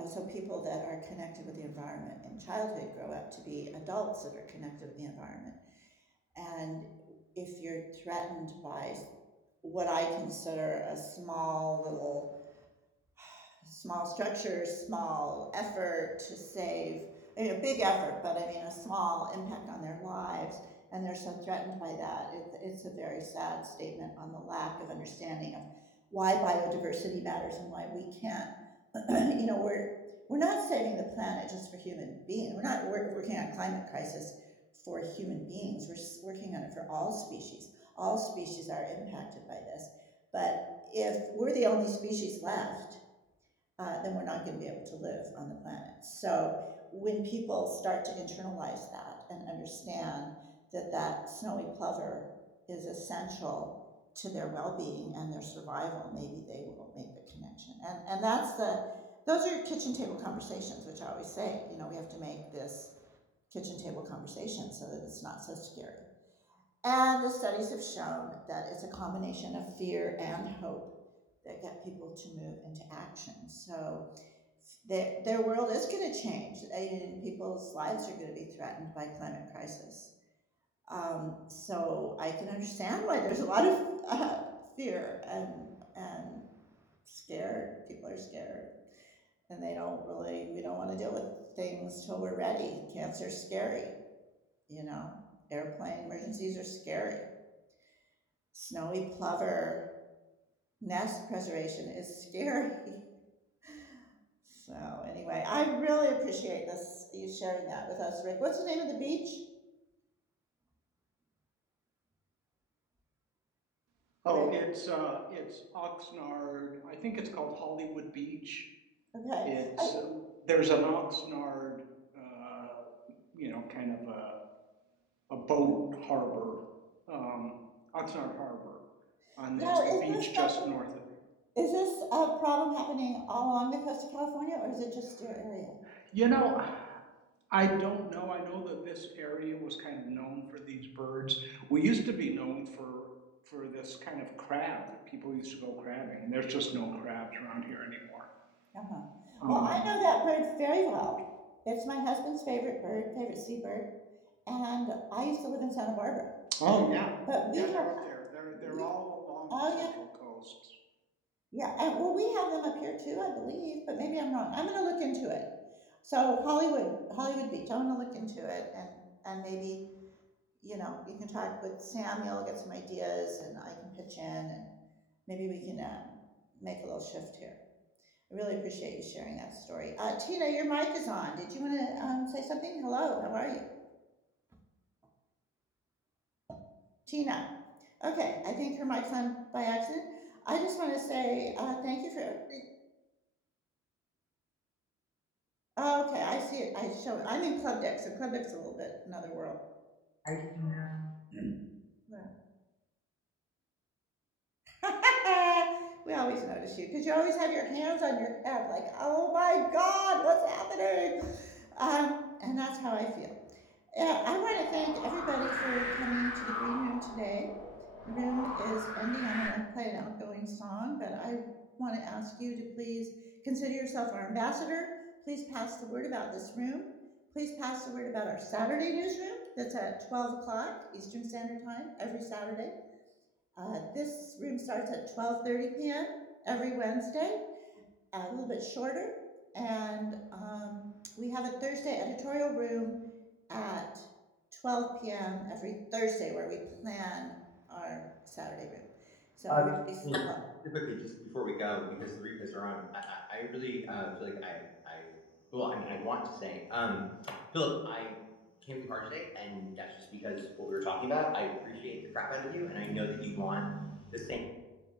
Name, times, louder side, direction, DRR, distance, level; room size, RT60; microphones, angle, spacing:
voice 1, 0.0-5.5 6.4-6.9 7.4-9.0 9.6-12.2 13.2-17.0 17.4-20.5 20.9-25.6 26.1-28.5 28.9-29.8 30.3-34.3 34.8-37.7 38.0-39.8 40.3-40.5 40.9-42.8 43.8-46.5 46.9-50.3 50.7-52.2 52.7-53.7 54.2-57.0 57.3-58.8 59.3-62.9 63.5-66.0 66.8-70.8 71.4-74.0 74.8-80.1 80.9-84.4 84.8-85.7 85.9-86.4 87.1-87.7 88.0-88.7 89.5-91.2 91.6-93.9 94.7-95.1 95.5-97.2 98.5-99.8 100.8-102.7 103.6-104.0 104.5-106.8 107.1-109.4 114.3-114.5 119.1-119.5 119.8-119.9 125.6-125.7 129.5-130.5 131.6-135.7 148.7-149.0 149.3-151.2 151.7-153.8 154.5-156.2 157.3-157.8 158.5-158.9 159.5-159.9 161.5-165.4 166.0-169.0 169.2-169.8 170.6-173.7 174.1-174.6 175.3-176.1 176.6-177.5 178.3-183.6 186.5-186.6 187.1-187.4 188.0-190.0 190.4-192.6 195.8-199.5 201.3-201.5 202.1-202.2 204.8-213.3 213.9-217.5 218.1-221.4 221.8-223.1 223.4-224.9 225.3-226.9 227.4-232.7 233.6-236.1 236.4-237.4 238.1-239.1 239.5-240.8 241.2-243.0 243.5-244.1 244.6-247.4 247.7-248.8 249.4-249.7 250.2-250.4, right 2 dB, 10° right, 1 dB, 0.5 m, -35 dB
voice 2, 114.2-118.7 119.4-120.2 120.4-121.8 122.1-122.9 123.3-124.4 125.3-126.6 127.1-127.6 127.9-128.8 129.4-130.8 135.3-135.4 135.8-137.0 137.5-143.1 143.5-144.8 145.1-148.3 149.4-149.8 156.5-157.2 157.5-160.8, right 5 dB, 85° right, 4 dB, 0.6 m, -34 dB
voice 3, 200.2-201.0 249.5-250.2 250.7-255.2 255.5-258.1 258.7-264.4, left 1 dB, 15° left, -1 dB, 0.9 m, -37 dB
sound 1, 214.5-219.5, left 1 dB, 90° left, 1.0 m, -38 dB
4.7 x 2.3 x 3.0 m, 1.1 s
cardioid pair, 90°, 30 cm